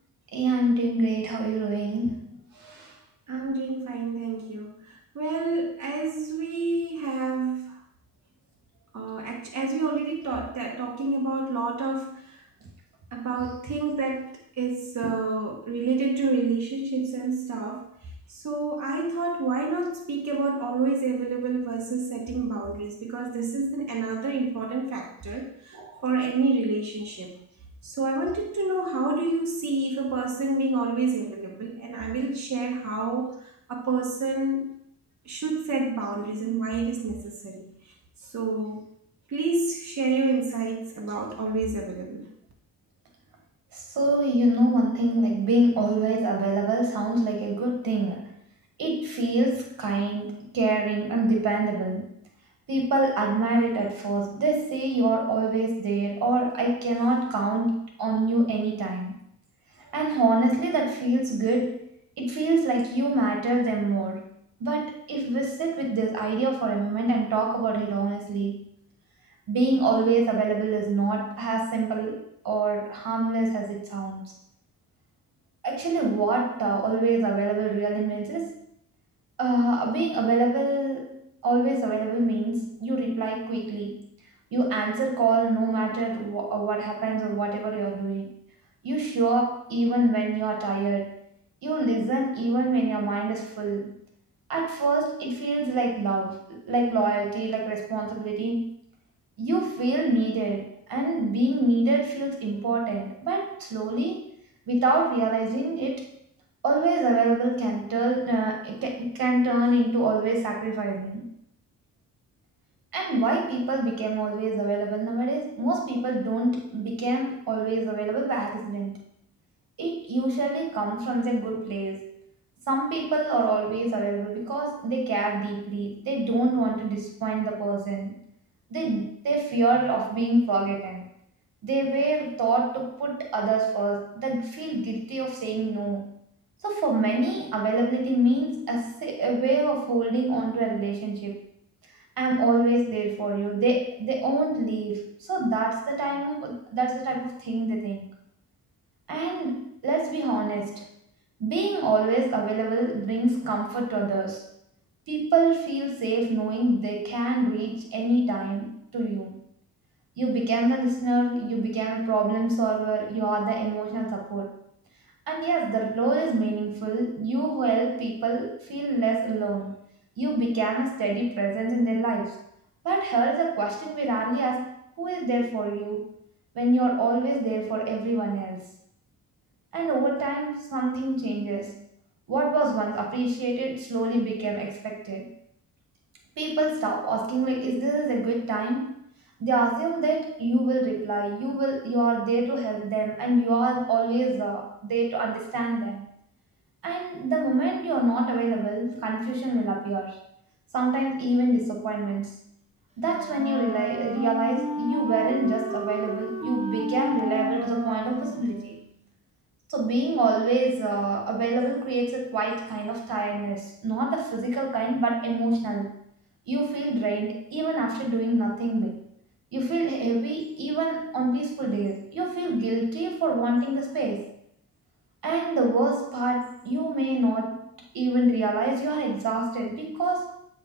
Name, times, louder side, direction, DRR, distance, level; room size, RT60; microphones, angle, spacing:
voice 1, 0.3-2.9 13.4-13.5 15.0-15.1 25.7-26.0 43.7-48.4 48.8-52.1 52.7-59.1 59.8-61.9 62.2-64.3 64.6-68.6 69.5-74.2 75.6-78.6 79.4-84.1 84.5-88.3 88.8-91.2 91.6-94.0 94.5-98.6 99.4-104.2 104.7-106.1 106.6-111.2 112.9-119.0 119.8-122.1 122.7-128.1 128.7-131.0 131.6-136.2 136.6-141.4 142.2-148.1 149.1-150.9 151.4-154.5 155.1-159.4 160.2-164.5 165.3-169.8 170.2-172.5 172.8-174.7 175.0-176.1 176.5-178.6 179.7-181.9 182.3-185.3 186.4-188.9 189.4-196.1 196.8-200.1 200.7-202.3 203.0-208.8 209.7-215.9 216.5-219.0 219.5-224.3 225.2-227.6 227.9-230.3, right 2 dB, 70° right, 1 dB, 1.7 m, -26 dB
voice 2, 3.3-7.8 8.9-12.4 13.1-17.9 18.3-25.8 26.0-27.4 27.8-33.4 33.7-34.8 35.2-37.7 38.2-38.9 39.3-42.3, right 3 dB, 50° right, -1 dB, 1.4 m, -28 dB
Wind instrument woodwind instrument, 203.0-208.9, right 1 dB, 20° right, 0.8 m, -32 dB
8.7 x 3.4 x 4.7 m, 0.71 s
cardioid pair, 70°, 37 cm